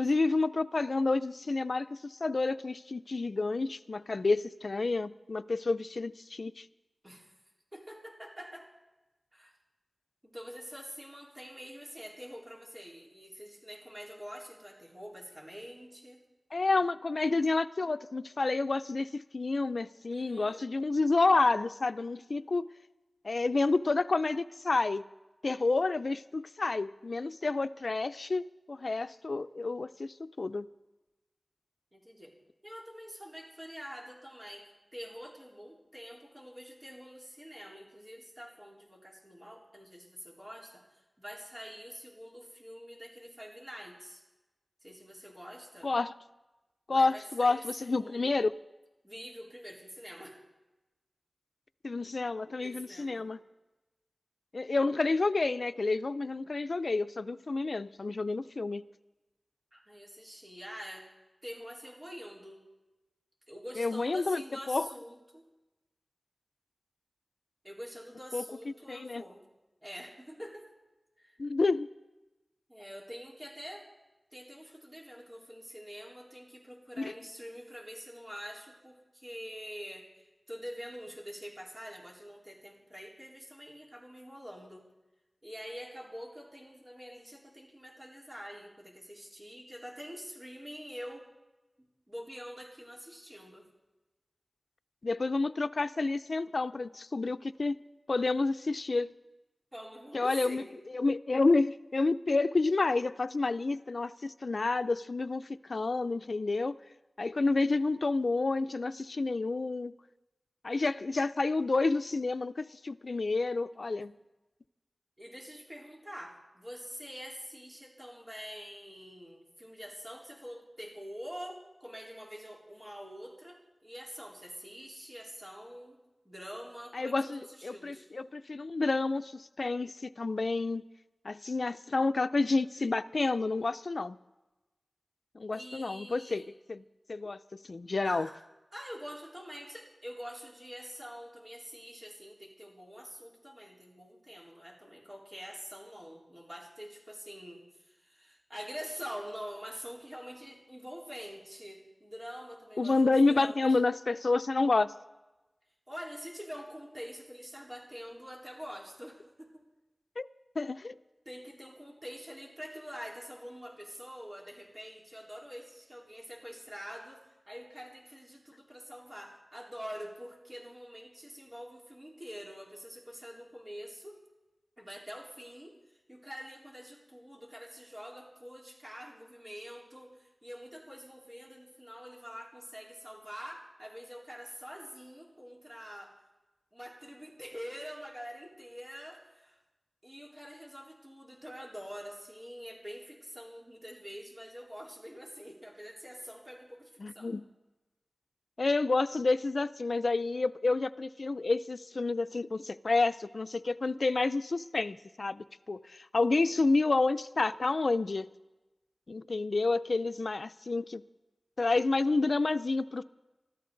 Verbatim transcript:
Inclusive, vi uma propaganda hoje do Cinemark assustadora, com um Stitch gigante, com uma cabeça estranha, uma pessoa vestida de Stitch. Então você só se mantém mesmo assim, é terror pra você. E você disse que nem comédia gosta, então é terror, basicamente. É uma comédiazinha lá que outra. Como eu te falei, eu gosto desse filme, assim, gosto de uns isolados, sabe? Eu não fico é, vendo toda a comédia que sai. Terror, eu vejo tudo que sai. Menos terror trash, o resto eu assisto tudo. Entendi. Eu também sou bem variada também. Terror tem um bom tempo que eu não vejo terror no cinema. Inclusive, você tá falando de Invocação do Mal, eu não sei se você gosta, vai sair o segundo filme daquele Five Nights. Não sei se você gosta. Gosto. Gosto, gosto. Você viu o primeiro? Vi, vi o primeiro, vi no cinema. Você viu no cinema? Também vi no cinema. Eu, eu nunca nem joguei, né? Aquele jogo, mas eu nunca nem joguei. Eu só vi o filme mesmo, só me joguei no filme. Aí eu assisti. Ah, é terror assim, eu vou indo. Eu gostando eu vou indo, assim, do pouco. assunto. Eu gostando do pouco assunto. Pouco que tem, né? É. É, eu tenho que até... Tem até uns que eu tô devendo, que eu não fui no cinema, eu tenho que procurar em streaming pra ver se eu não acho, porque tô devendo uns que eu deixei passar, negócio de não ter tempo pra ir, porque às vezes também acabam me enrolando. E aí acabou que eu tenho na minha lista que eu tenho que me atualizar, e eu tenho que assistir, já tá até em streaming, eu bobeando aqui não assistindo. Depois vamos trocar essa lista então, pra descobrir o que, que podemos assistir. Vamos, porque olha, eu me, eu, me, eu, me, eu me perco demais. Eu faço uma lista, não assisto nada, os filmes vão ficando, entendeu? Aí quando eu vejo, já juntou um monte, eu não assisti nenhum. Aí já, já saiu dois no cinema, nunca assisti o primeiro. Olha. E deixa eu te perguntar, você assiste também filme de ação, que você falou terror, comédia uma vez uma outra, e ação? Você assiste ação... Drama. Aí eu, gosto, eu, prefiro, eu prefiro um drama, um suspense também, assim, ação, aquela coisa de gente se batendo, não gosto não. Não gosto e... não. Você, o que você, você gosta, assim, geral? Ah, eu gosto também. Eu gosto de ação, também assisto, assim, tem que ter um bom assunto também, tem um bom tema, não é também qualquer ação, não. Não basta ter, tipo assim, agressão, não, é uma ação que realmente é envolvente. Drama também. O Van Damme batendo nas pessoas, você não gosta? Olha, se tiver um contexto pra ele estar batendo, até gosto. Tem que ter um contexto ali pra aquilo lá. Ele tá salvando uma pessoa, de repente. Eu adoro esses que alguém é sequestrado, aí o cara tem que fazer de tudo pra salvar. Adoro, porque normalmente isso envolve o filme inteiro. A pessoa é sequestrada no começo, vai até o fim, e o cara ali acontece de tudo. O cara se joga, pula de carro, movimento, e é muita coisa envolvendo, e no final ele vai lá, consegue salvar. Às vezes é o cara sozinho contra uma tribo inteira, uma galera inteira, e o cara resolve tudo. Então eu adoro, assim, é bem ficção muitas vezes, mas eu gosto mesmo assim. Apesar de ser ação, pega um pouco de ficção. Eu gosto desses assim, mas aí eu, eu já prefiro esses filmes assim com sequestro, com não sei o que, quando tem mais um suspense, sabe? Tipo, alguém sumiu, aonde que tá? Tá onde? Entendeu? Aqueles mais assim que traz mais um dramazinho pro,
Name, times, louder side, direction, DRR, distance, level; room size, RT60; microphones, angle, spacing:
voice 1, 0.0-6.7 16.5-22.7 23.2-25.0 25.4-30.7 45.8-46.1 46.9-48.5 51.8-53.4 54.5-58.8 63.8-64.4 64.7-64.9 68.3-68.5 68.9-69.2 71.4-71.9 77.0-77.1 95.0-97.8 98.1-99.1 100.1-106.8 107.2-109.9 110.6-114.1 126.9-130.8 131.2-134.2 135.3-136.4 136.7-136.8 137.1-138.3 152.8-154.9 160.2-160.3 160.6-160.9 197.0-197.4 198.6-208.3 209.1-211.0 211.6-213.0, left 3 dB, 80° left, 12 dB, 0.5 m, -29 dB
voice 2, 7.7-8.7 9.3-9.5 10.2-16.2 20.1-20.6 31.9-32.3 32.6-44.2 44.8-45.9 46.9-48.4 49.0-50.4 52.6-53.3 59.7-61.1 61.4-62.6 63.5-65.5 67.6-69.4 69.8-70.7 71.2-71.4 72.7-73.9 74.3-84.8 85.4-91.3 91.8-93.7 99.7-100.8 113.7-113.9 115.2-126.0 126.2-128.1 135.5-136.4 138.0-138.4 138.7-153.8 155.9-159.6 161.3-174.2 174.8-186.1 186.7-189.6 190.0-197.3, equal, 25° right, -3 dB, 4.0 m, -46 dB
24.5 x 14.0 x 3.9 m, 1.1 s
wide cardioid pair, 60°, 0 cm